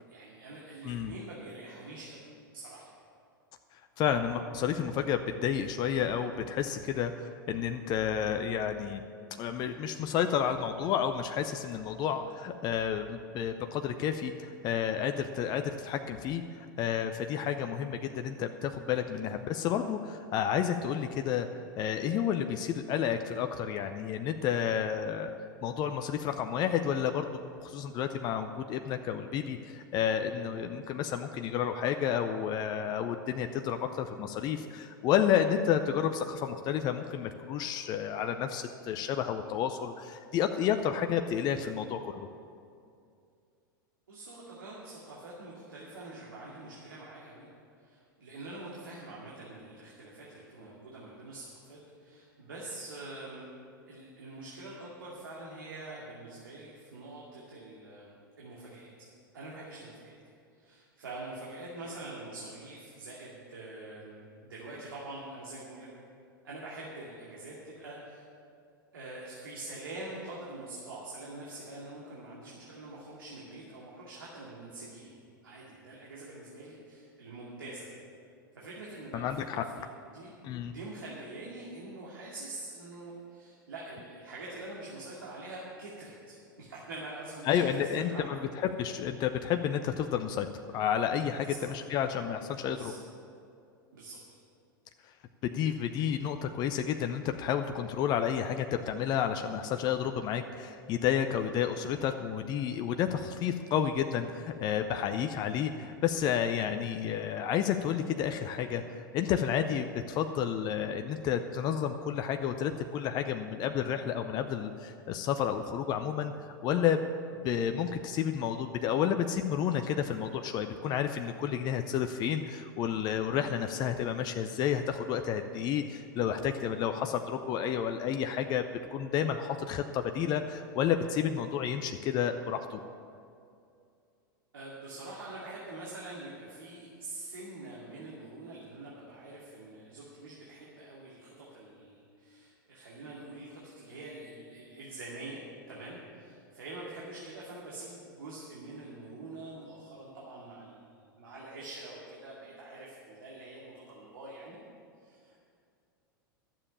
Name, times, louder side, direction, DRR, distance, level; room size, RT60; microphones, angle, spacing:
voice 1, 0.1-2.2 2.5-2.9 11.9-12.1 44.1-47.5 47.8-53.5 53.9-58.9 59.3-60.1 60.6-65.9 66.4-68.2 68.9-75.1 75.4-77.9 78.5-79.8 80.1-80.3 80.6-88.6 92.7-93.0 93.9-94.2 134.5-145.4 145.7-154.6 155.0-155.5, right 2 dB, 75° right, -6 dB, 2.4 m, -45 dB
voice 2, 4.0-9.0 9.4-21.5 21.8-25.3 25.6-27.3 27.6-42.3 79.1-79.7 80.4-80.7 87.4-90.5 90.7-92.9 95.4-116.3 116.6-117.0 117.3-128.6 128.9-132.8, left 9 dB, 35° left, 7 dB, 0.6 m, -31 dB
12.0 x 7.4 x 8.4 m, 2.4 s
figure-of-eight pair, 90°, 12 cm